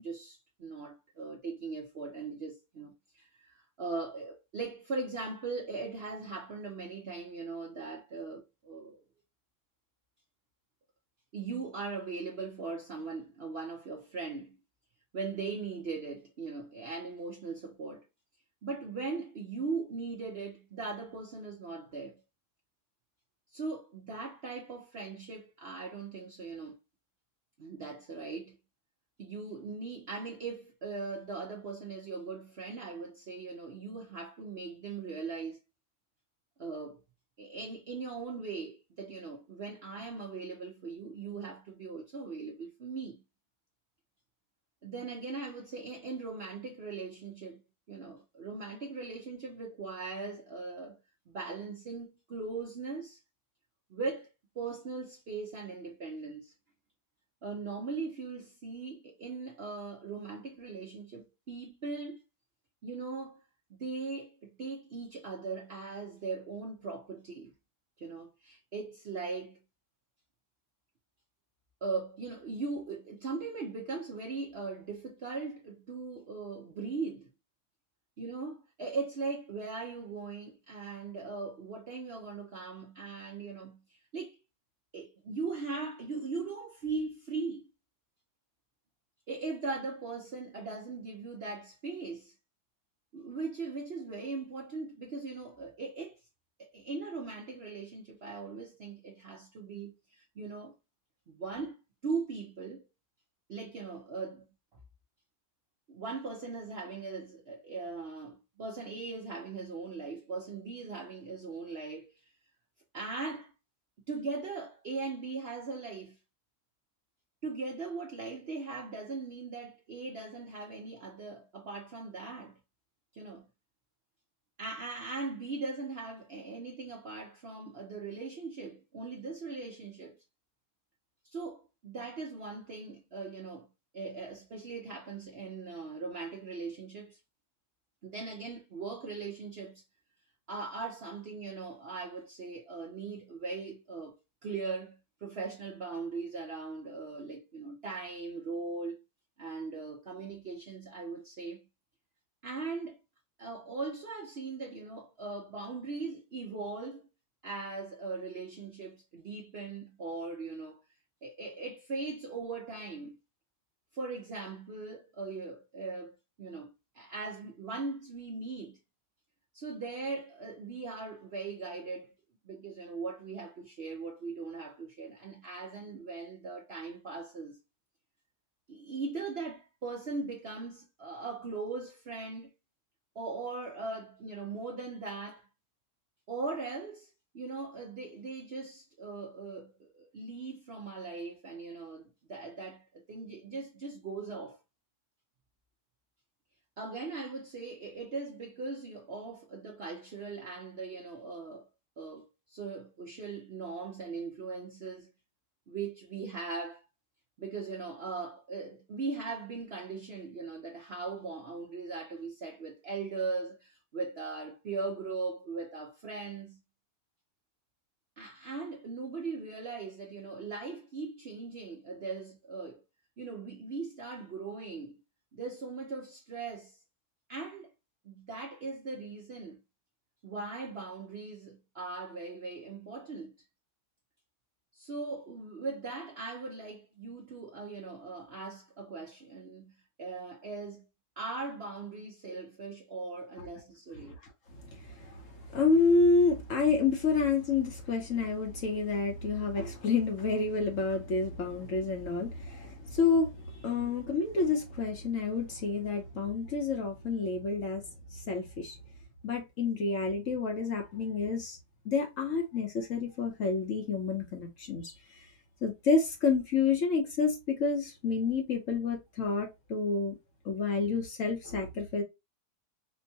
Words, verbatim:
just not uh, taking effort, and they just, you know, uh, like for example, it has happened many time, you know, that uh, uh, you are available for someone, uh, one of your friend, when they needed it, you know, and emotional support. But when you needed it, the other person is not there. So that type of friendship, I don't think so, you know, that's right. You need, I mean, if uh, the other person is your good friend, I would say, you know, you have to make them realize uh, in in your own way that, you know, when I am available for you, you have to be also available for me. Then again, I would say in, in romantic relationship, you know, romantic relationship requires uh, balancing closeness with personal space and independence. Uh, normally, if you'll see in a romantic relationship, people, you know, they take each other as their own property. You know, it's like, uh, you know, you sometimes it becomes very uh, difficult to uh, breathe. You know, I- it's like, where are you going, and uh, what time you're going to come, and you know, like, it- you have you you don't feel free if the other person uh, doesn't give you that space, which is- which is very important, because you know, uh, it, it's in a romantic relationship, I always think it has to be, you know, one two people, like, you know, uh, one person is having his uh, person A is having his own life, person B is having his own life, and together A and B has a life. Together, what life they have doesn't mean that A doesn't have any other apart from that, you know, A- a- and B doesn't have a- anything apart from uh, the relationship, only this relationships. So that is one thing, uh, you know, e- e- especially it happens in uh, romantic relationships. Then again, work relationships are, are something, you know, I would say uh, need very uh, clear professional boundaries around, uh, like, you know, time, role, and uh, communications, I would say. And uh, also I've seen that, you know, uh, boundaries evolve as uh, relationships deepen, or you know, it, it fades over time. For example, uh, you, uh, you know, as once we meet, so there uh, we are very guided, because you know what we have to share, what we don't have to share, and as and when the time passes, either that person becomes a, a close friend, or, or uh, you know, more than that, or else, you know, uh, they they just uh, uh, leave from our life, and you know, that that thing j- just just goes off. Again, I would say i- it is because you- of the cultural and the, you know, uh, uh, social norms and influences which we have, because you know, uh, uh, we have been conditioned, you know, that how boundaries are to be set with elders, with our peer group, with our friends. A- and nobody realized that, you know, life keep changing. Uh, there's uh, you know, we, we start growing, there's so much of stress, and that is the reason why boundaries are very very important. So with that, I would like you to, uh, you know, uh, ask a question, uh, is, are boundaries selfish or unnecessary? Um, I before answering this question, I would say that you have explained very well about these boundaries and all. So, uh, coming to this question, I would say that boundaries are often labeled as selfish, but in reality, what is happening is they are necessary for healthy human connections. So this confusion exists because many people were taught to value self-sacrifice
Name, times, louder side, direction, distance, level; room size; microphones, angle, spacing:
voice 1, 0.0-9.0 11.3-14.6 15.1-18.0 18.6-22.2 23.5-26.8 27.6-28.6 29.2-35.6 36.6-37.0 37.4-43.2 44.8-47.6 47.9-51.0 51.3-53.2 53.9-54.3 54.6-56.5 57.4-62.2 62.8-63.4 63.8-67.5 68.0-69.6 71.8-77.3 78.2-84.4 84.9-87.6 89.3-92.3 93.1-96.2 96.6-100.7 101.3-101.7 102.0-102.8 103.5-104.4 105.9-112.1 112.9-113.5 114.1-116.2 117.4-122.6 123.1-123.5 124.6-130.2 131.3-133.7 133.9-137.2 138.0-139.8 140.5-149.0 149.4-151.6 152.4-153.0 153.4-157.1 157.4-160.8 161.2-163.2 163.9-168.8 169.5-172.1 172.4-177.6 178.7-182.5 183.2-185.5 186.3-187.1 187.3-194.6 196.8-201.7 202.0-205.1 205.7-206.8 207.4-216.6 218.2-222.8 223.2-225.0 225.3-226.8 227.3-227.7 228.0-229.6 230.2-233.3 234.7-239.7 240.0-240.8 241.2-244.1 253.8-253.9, right 4 dB, 55° right, 0.7 m, -39 dB
voice 2, 244.6-257.8 258.1-258.8 259.2-261.6 261.8-264.9 265.6-270.2 270.4-272.0, left 4 dB, 55° left, 1.1 m, -29 dB
4.4 x 2.2 x 2.7 m
omnidirectional pair, 1.7 m